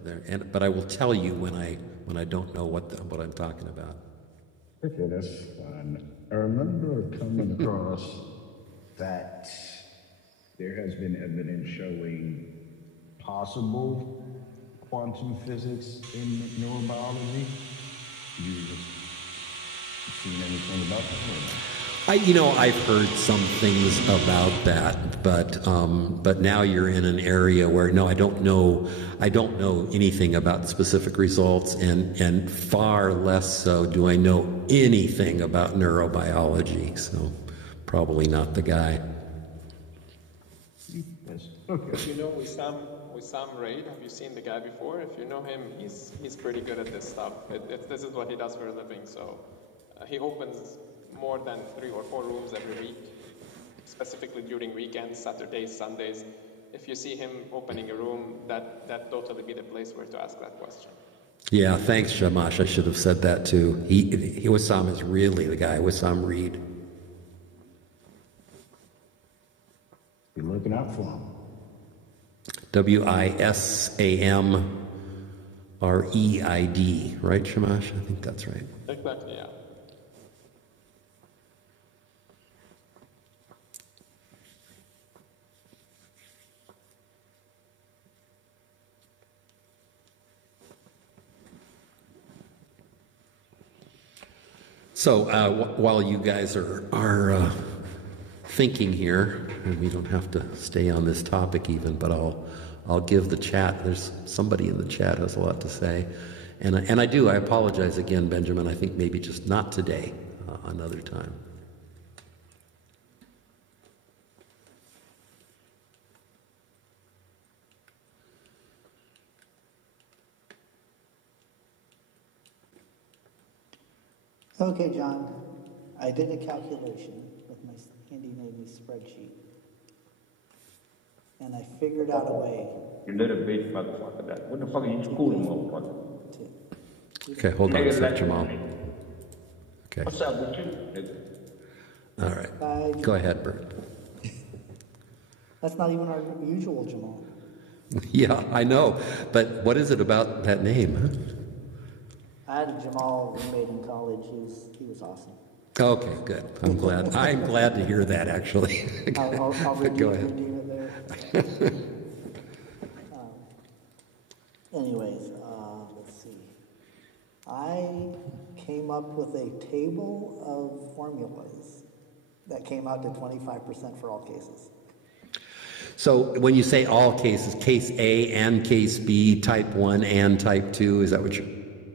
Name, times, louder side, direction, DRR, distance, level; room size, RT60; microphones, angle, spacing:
voice 1, 0.0-1.8 2.1-3.9 21.6-39.0 41.9-42.1 53.6-53.7 61.5-66.6 72.7-74.7 75.8-77.9 78.2-78.7 94.9-98.1 98.4-110.1 110.4-111.3 137.4-137.9 138.2-138.4 140.0-140.1 142.2-142.5 143.0-143.9 147.9-151.1 155.8-159.2 159.5-159.7 160.0-160.3 161.1-161.8 162.2-162.3 162.7-163.1 175.5-181.4, right 7 dB, 30° right, 14 dB, 0.5 m, -23 dB
voice 2, 4.8-6.0 6.3-8.2 9.0-9.8 10.6-12.4 13.2-14.0 14.9-17.5 18.4-18.8 20.1-21.6 40.9-42.0 70.4-71.2, left 7 dB, 25° left, 3 dB, 0.6 m, -32 dB
sound 1, 16.0-24.8, right 4 dB, 45° right, 2.0 m, -32 dB
voice 3, 42.1-49.4 50.0-50.8 51.1-53.0 54.0-56.2 56.7-60.9 78.9-79.5, left 8 dB, 65° left, 6 dB, 1.3 m, -36 dB
voice 4, 124.5-125.4 125.9-127.8 128.1-129.3 131.4-132.7 135.1-135.4 136.4-136.5 137.3-137.6 142.6-143.3 144.2-144.4 145.6-147.2 152.5-155.4 156.6-157.7 159.2-161.3 163.1-163.5 164.7-166.4 167.5-168.1 168.6-171.7 172.5-174.6, right 8 dB, 65° right, 10 dB, 1.2 m, -32 dB
voice 5, 133.1-135.8 137.7-138.6 140.1-141.1, left 1 dB, 5° left, 1 dB, 1.3 m, -28 dB
13.0 x 11.0 x 9.8 m, 2.5 s
cardioid pair, 155°, 45 cm